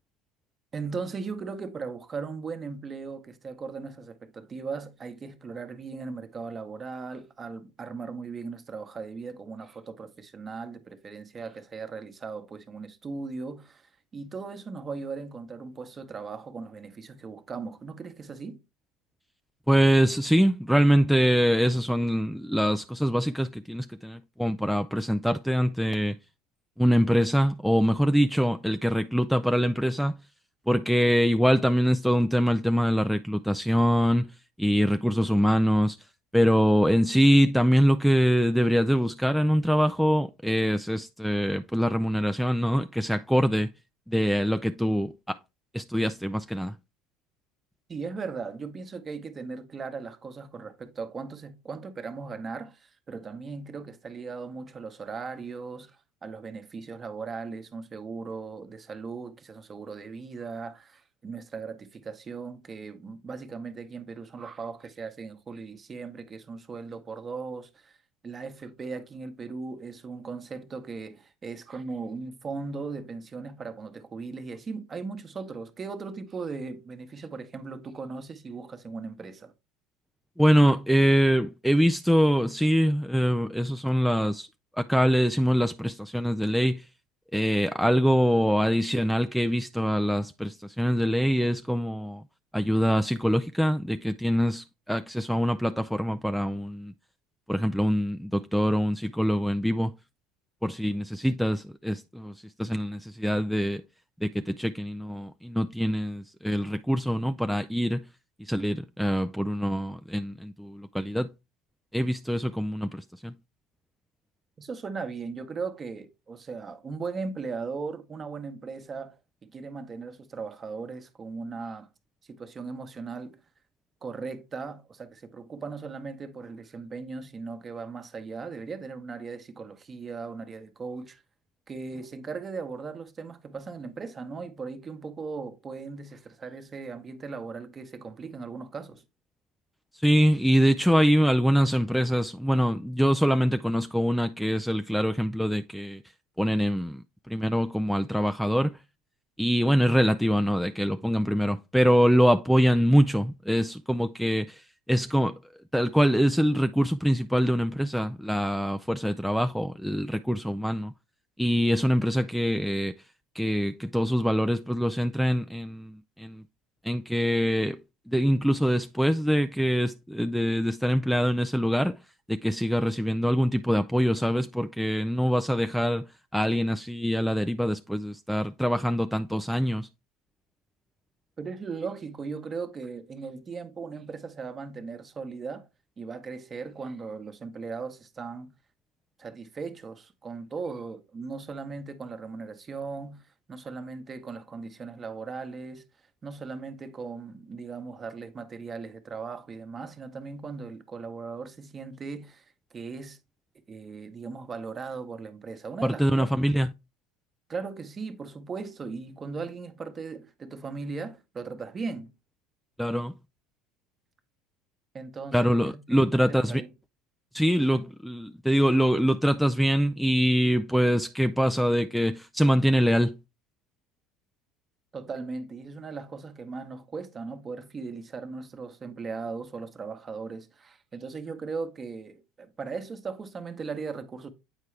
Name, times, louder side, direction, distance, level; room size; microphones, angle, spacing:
voice 1, 0.7-18.6 47.9-68.0 68.2-79.5 114.6-119.1 119.4-121.9 122.2-123.4 124.0-131.2 131.7-139.0 181.4-185.7 186.0-188.5 189.2-195.8 196.2-203.2 203.7-206.3 207.5-212.1 214.9-216.7 224.9-234.3, right 4 dB, 30° right, 1.0 m, -38 dB
voice 2, 19.7-26.2 26.8-30.2 30.7-34.3 34.6-36.0 36.3-43.7 44.1-45.4 45.7-46.7 80.4-84.5 84.8-86.8 87.3-92.2 92.5-96.9 97.5-99.9 100.6-102.3 102.6-103.8 104.2-108.0 108.4-111.3 111.9-113.3 139.9-146.0 146.4-148.8 149.4-154.6 154.9-155.4 155.7-160.9 161.4-162.9 163.4-166.4 166.8-167.8 168.1-172.0 172.3-176.0 176.3-179.9 205.8-206.7 212.8-213.1 215.3-216.6 217.3-223.2, equal, ahead, 0.3 m, -24 dB
8.2 x 4.6 x 3.2 m
hypercardioid pair, 80°, 0 cm